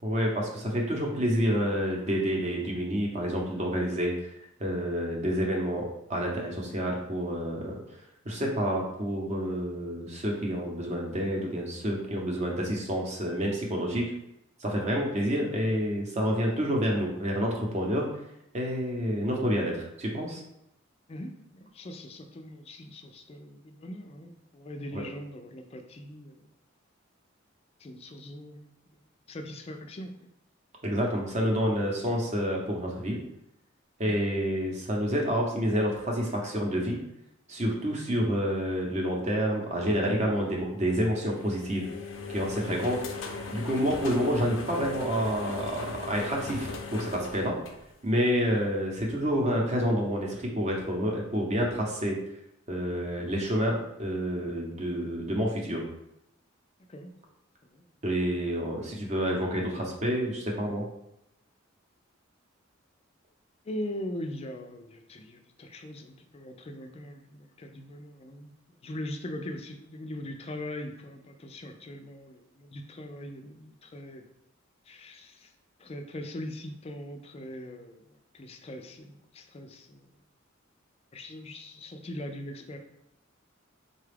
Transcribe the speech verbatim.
Ouais, parce que ça fait toujours plaisir euh, d'aider les démunis, par exemple d'organiser euh, des événements à l'intérêt social pour, euh, je sais pas, pour euh, ceux qui ont besoin d'aide ou bien ceux qui ont besoin d'assistance, euh, même psychologique. Ça fait vraiment plaisir et ça revient toujours vers nous, vers l'entrepreneur et notre bien-être. Tu penses? Mhm. Ça, c'est certainement aussi une source de, de bonheur, hein, pour aider les Ouais. gens, d'avoir de l'empathie, euh, c'est une source de satisfaction. Exactement. Ça nous donne un sens euh, pour notre vie. Et ça nous aide à optimiser notre satisfaction de vie, surtout sur euh, le long terme, à générer également des, des émotions positives qui sont assez fréquentes. Du coup, moi, pour le moment, je n'arrive pas vraiment à, à être actif pour cet aspect-là, mais euh, c'est toujours un présent dans mon esprit pour être heureux et pour bien tracer euh, les chemins euh, de, de mon futur. D'accord. Très bien. Et euh, si tu veux évoquer d'autres aspects, je sais pas moi. Oh, il y a, il y a, il y a des tas de choses qui peuvent entrer dans, dans le cadre du bonheur, hein. Je voulais juste évoquer aussi au niveau du travail, il faut faire attention actuellement. Le monde du travail est très, très, très sollicitant, très, euh, le stress, il y a beaucoup de stress. Je suis sorti là d'une expérience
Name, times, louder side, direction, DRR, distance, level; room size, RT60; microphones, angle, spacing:
voice 1, 0.0-4.1 4.6-7.8 8.2-14.1 14.6-18.1 18.5-20.4 24.9-25.0 30.8-33.2 34.0-37.0 37.5-41.8 42.3-43.0 43.5-47.5 48.0-52.2 52.7-55.8 58.0-60.8, equal, 35° right, -1 dB, 0.8 m, -28 dB
voice 2, 21.1-26.5 27.8-28.7 29.3-30.1 33.0-33.2 34.0-34.2 56.9-57.1 57.6-57.8 63.6-68.5 68.8-74.3 74.9-75.5 75.8-80.1 81.1-82.8, left 1 dB, 30° left, 5 dB, 0.4 m, -41 dB
sound 1, 41.1-48.4, left 4 dB, 80° left, 0.5 m, -38 dB
4.0 x 2.3 x 3.3 m, 0.81 s
head